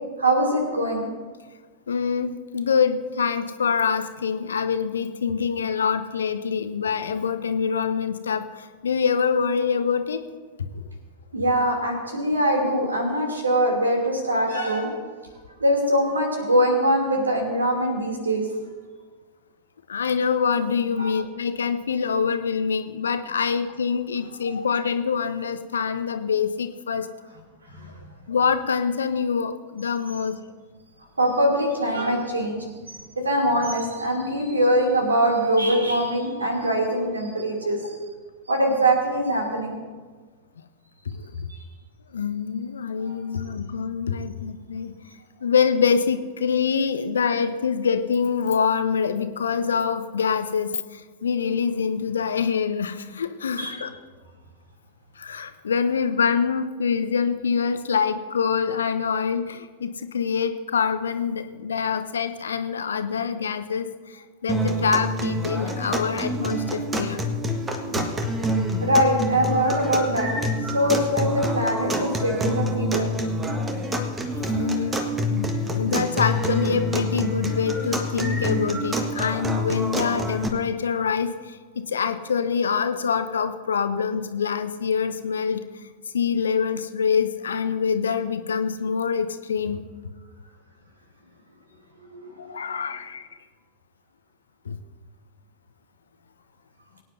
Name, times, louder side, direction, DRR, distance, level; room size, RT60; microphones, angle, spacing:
voice 1, 0.2-1.1 11.3-14.9 15.6-18.5 21.0-21.1 27.7-27.9 31.2-32.6 32.9-33.0 33.2-38.0 38.5-39.8 43.0-43.1 53.6-53.8 68.8-70.3 70.7-73.1 92.1-92.4, right 1 dB, 75° right, 0 dB, 2.8 m, -22 dB
voice 2, 1.9-10.2 10.7-10.8 19.9-27.1 28.3-30.4 41.1-41.3 42.1-44.9 45.4-53.9 55.2-63.9 64.4-67.2 67.9-68.1 74.5-81.3 81.8-85.6 86.1-89.8 92.4-93.2 94.7-94.8, left 6 dB, 70° left, 10 dB, 0.7 m, -25 dB
sound 1, 64.5-80.5, equal, 15° right, 1.3 m, -27 dB
23.0 x 9.5 x 2.7 m, 1.5 s
figure-of-eight pair, 90°, 0 cm